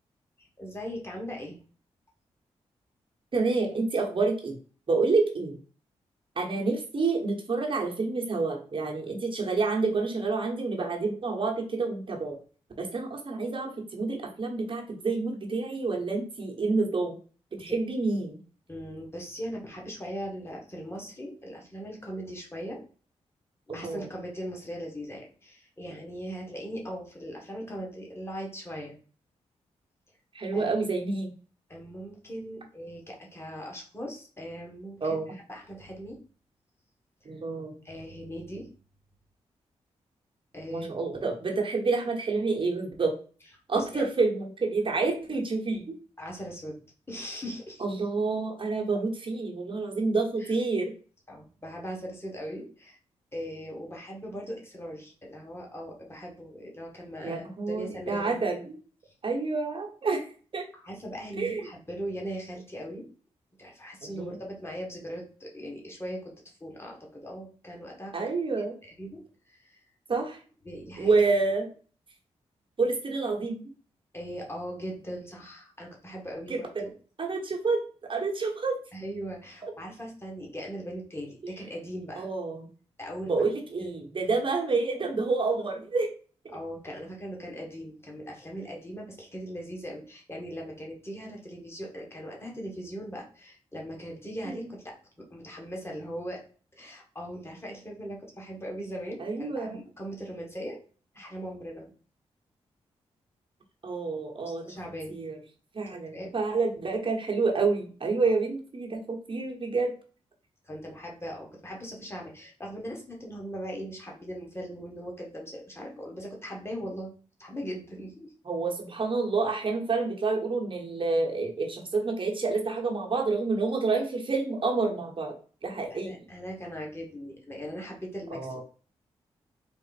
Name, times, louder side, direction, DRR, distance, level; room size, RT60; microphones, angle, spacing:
voice 1, 0.4-1.6 17.7-17.8 18.7-22.8 23.7-29.0 30.5-30.7 31.7-36.2 37.8-38.7 40.5-40.9 43.7-44.0 46.2-46.7 47.1-47.8 50.4-50.5 51.3-53.0 53.3-58.4 59.0-59.1 60.7-63.0 63.6-68.1 68.8-69.2 69.5-69.8 70.7-71.2 74.1-76.9 78.9-82.3 83.0-83.4 83.8-83.9 84.2-84.3 86.5-96.4 96.7-100.8 101.1-101.9 104.5-105.2 105.9-106.3 110.6-117.1 117.4-118.3 125.9-128.6, equal, 20° left, -1 dB, 1.8 m, -39 dB
voice 2, 3.3-4.6 4.9-5.6 6.3-12.4 12.8-17.2 17.6-18.4 23.7-24.0 30.3-31.3 35.0-35.3 37.2-37.8 40.7-43.1 43.7-46.0 47.8-50.9 57.2-58.8 59.2-60.3 60.5-60.6 61.4-61.7 64.0-64.3 68.1-68.8 70.1-70.4 71.0-71.7 72.8-73.6 76.5-76.8 77.2-78.8 79.6-79.7 81.4-81.5 82.2-82.7 83.3-86.1 86.4-86.6 94.4-94.6 99.2-99.8 103.8-104.6 105.1-105.4 105.7-109.9 118.4-125.3 125.6-126.1 128.3-128.6, right 3 dB, 45° right, 1 dB, 1.3 m, -28 dB
4.3 x 2.4 x 4.2 m, 0.40 s
cardioid pair, 55°, 12 cm